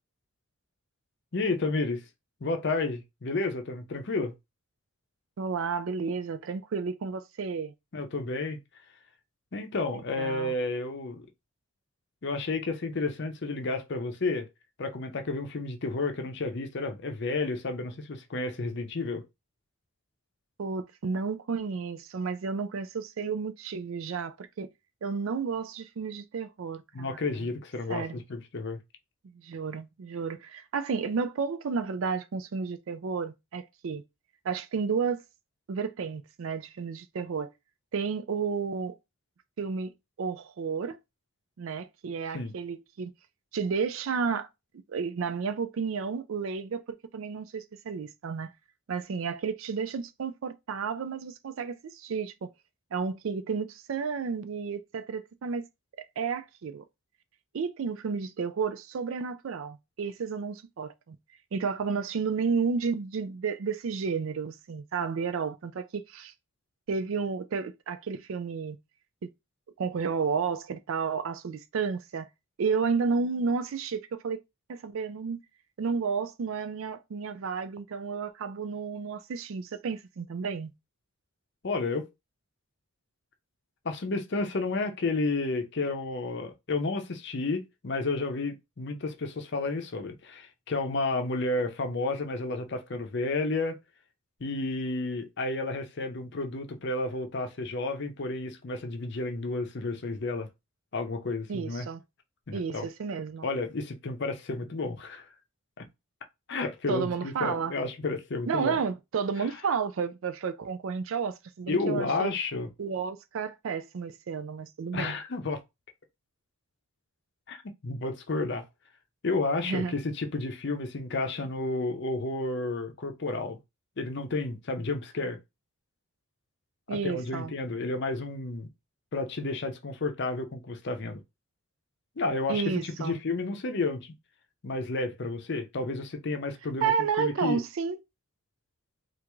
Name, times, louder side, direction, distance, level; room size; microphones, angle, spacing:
voice 1, 1.3-2.0 2.4-4.3 7.9-8.6 9.5-11.2 12.2-14.5 14.8-19.3 26.9-28.8 42.3-42.5 81.6-82.1 83.8-93.8 94.4-100.5 100.9-101.9 102.5-102.9 103.4-105.3 105.8-105.9 106.5-108.8 111.7-112.7 114.9-115.6 117.5-118.6 119.2-123.6 124.0-125.4 126.9-128.7 129.1-131.2 132.2-134.2 134.6-136.9 137.2-137.6, left 3 dB, 50° left, 0.6 m, -31 dB
voice 2, 5.4-7.7 10.2-10.5 20.6-24.7 25.0-27.5 27.9-28.2 29.3-34.0 34.4-35.2 35.7-37.5 37.9-39.0 39.6-39.9 40.2-41.0 41.6-43.1 43.5-44.5 44.9-48.5 48.9-52.5 52.9-55.6 56.2-56.8 57.5-61.2 61.5-66.3 66.9-68.8 69.2-69.3 69.8-72.3 72.6-74.4 74.7-75.4 75.8-80.7 101.5-102.0 102.5-103.5 106.9-107.8 108.5-112.3 112.8-115.2 119.6-119.9 126.9-127.5 132.5-133.2 136.8-138.0, right 5 dB, 65° right, 0.4 m, -32 dB
3.3 x 2.5 x 3.0 m
head